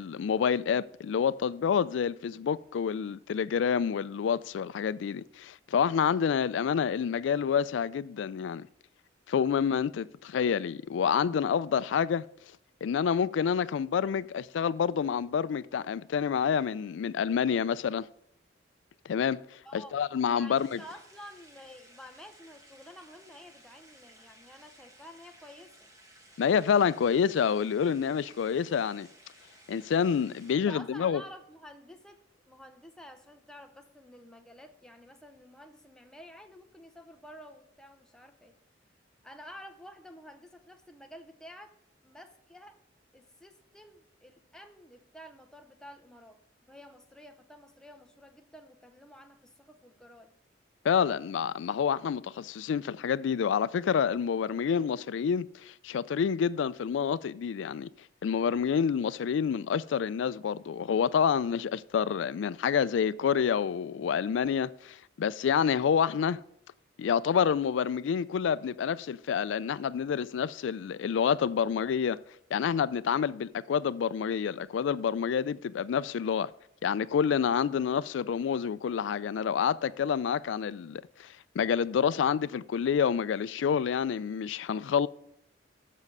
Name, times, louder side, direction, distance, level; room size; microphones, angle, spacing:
voice 1, 0.0-8.7 9.3-12.3 12.8-18.1 19.1-20.8 26.4-29.1 29.7-31.2 50.8-57.9 58.2-66.4 67.0-72.2 72.5-76.5 76.8-85.1, left 7 dB, 75° left, 0.3 m, -28 dB
voice 2, 19.6-20.0 20.3-25.7 30.5-38.6 39.2-41.8 42.0-42.8 43.1-46.4 46.7-50.3, equal, 5° left, 0.7 m, -50 dB
sound 1, 20.6-30.5, right 1 dB, 20° right, 1.3 m, -57 dB
7.2 x 6.5 x 5.4 m
head